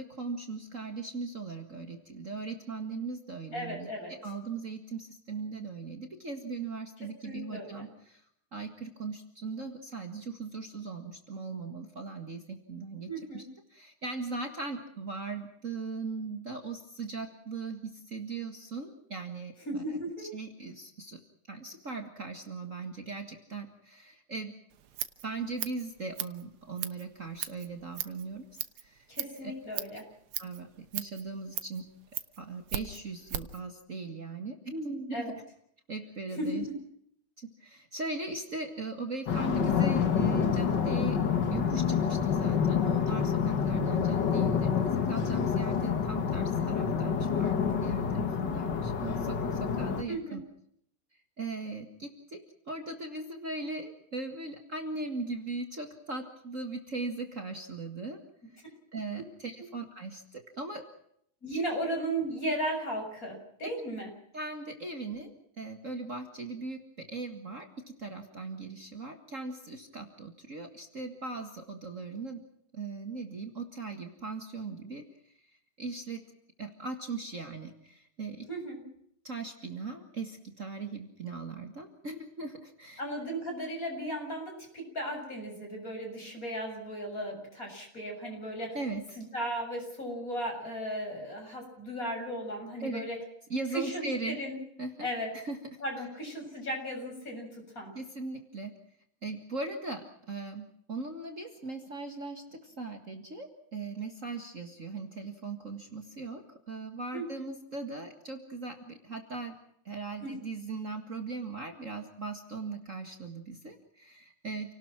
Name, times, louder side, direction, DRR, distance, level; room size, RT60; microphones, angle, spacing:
voice 1, 0.0-8.2 8.5-13.1 13.3-19.8 20.2-21.2 21.5-24.5 25.2-28.5 28.8-29.1 29.4-29.5 30.4-31.9 32.4-35.2 35.9-36.7 37.4-41.2 41.5-50.4 51.4-58.2 58.6-60.9 61.5-61.6 63.6-63.7 64.3-72.4 72.7-75.1 75.8-76.2 76.6-78.5 79.2-83.0 88.7-89.0 92.8-93.1 93.5-94.4 94.8-95.1 95.3-95.6 97.9-98.7 99.2-109.5 109.9-114.7, right 3 dB, 40° right, 5 dB, 2.1 m, -39 dB
voice 2, 3.5-4.1 7.2-7.8 13.1-13.5 19.7-20.3 29.1-30.0 35.1-35.3 36.4-36.7 50.1-50.4 61.4-64.1 78.5-78.9 83.0-88.8 89.2-93.2 93.7-94.6 95.0-95.3 95.8-97.9 107.1-107.5 110.2-110.4, right 1 dB, 40° left, 2 dB, 7.7 m, -36 dB
Scissors, 24.7-33.6, right 10 dB, 85° right, 2.1 m, -39 dB
sound 1, 39.3-50.0, left 7 dB, 55° left, 2.2 m, -28 dB
29.5 x 19.0 x 6.0 m, 0.69 s
omnidirectional pair, 2.3 m